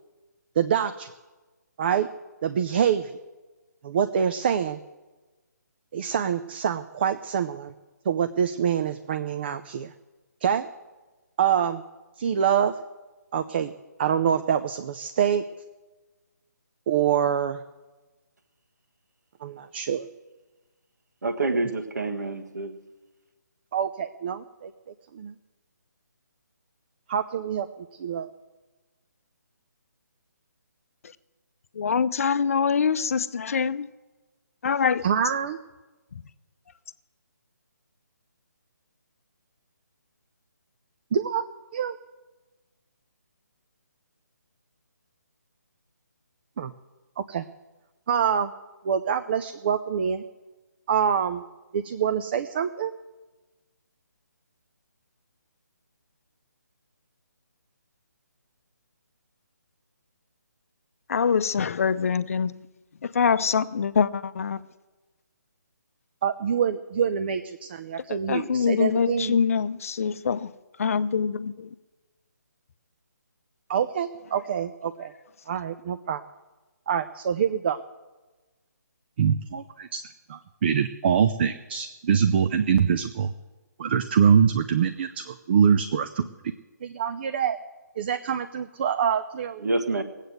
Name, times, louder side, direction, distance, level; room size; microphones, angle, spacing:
voice 1, 0.6-1.1 1.8-2.1 2.4-3.1 3.8-4.8 5.9-7.7 8.1-9.9 10.4-10.7 11.4-11.8 12.2-12.7 13.3-13.7 14.0-15.4 16.9-17.6 19.4-20.1 23.7-24.7 25.1-25.3 27.1-27.7 28.0-28.3 35.0-35.6 41.1-41.5 41.7-42.0 46.6-46.7 47.2-47.4 48.1-48.5 48.8-50.2 50.9-51.4 51.7-52.9 66.2-69.4 73.7-75.1 75.5-76.2 76.9-77.8 79.2-80.0 80.3-83.3 83.8-86.3 86.8-87.6 88.0-89.6, right 8 dB, 35° right, 0.5 m, -25 dB
voice 2, 21.2-22.7 89.6-90.0, right 2 dB, 70° right, 1.8 m, -27 dB
voice 3, 31.7-33.9 34.6-35.1 36.1-36.2 61.1-62.6 63.0-64.6 68.1-70.5 70.8-71.7, left 6 dB, 50° left, 0.6 m, -24 dB
17.5 x 8.2 x 7.9 m
figure-of-eight pair, 150°, 10 cm